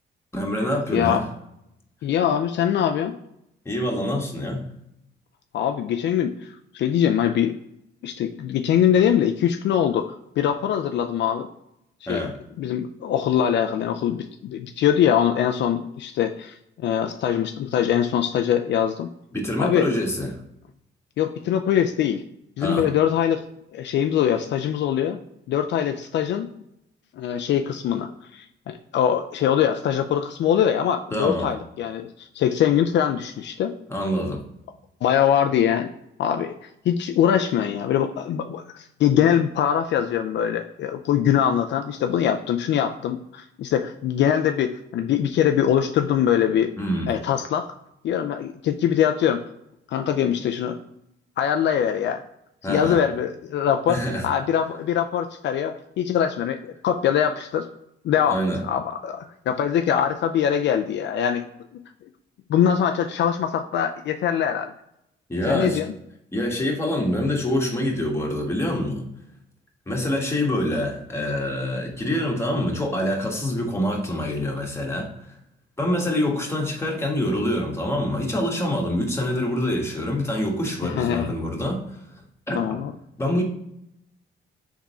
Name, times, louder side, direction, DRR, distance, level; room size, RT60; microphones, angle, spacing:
voice 1, 0.3-1.2 3.6-4.6 12.1-12.3 19.3-20.4 22.6-22.9 31.1-31.5 33.9-34.4 46.8-47.1 52.6-53.0 53.9-54.2 58.3-58.6 65.3-65.8 66.3-69.0 69.9-75.1 75.8-81.8 82.5-82.6 83.2-83.4, left 1 dB, 15° left, 0 dB, 1.3 m, -25 dB
voice 2, 0.9-1.2 2.0-3.1 5.5-7.5 8.0-11.5 12.1-12.3 12.6-19.1 19.6-19.9 21.2-22.2 22.6-23.4 23.7-25.2 25.5-26.5 27.2-33.7 35.0-35.9 36.2-36.5 36.9-46.7 47.1-47.7 48.0-49.4 49.9-50.8 51.4-52.2 52.7-57.7 58.0-61.4 62.5-64.7 65.5-65.9 80.8-81.3 82.5-82.9, left 9 dB, 65° left, 6 dB, 0.4 m, -23 dB
3.7 x 3.6 x 4.0 m, 0.80 s
cardioid pair, 90°, 20 cm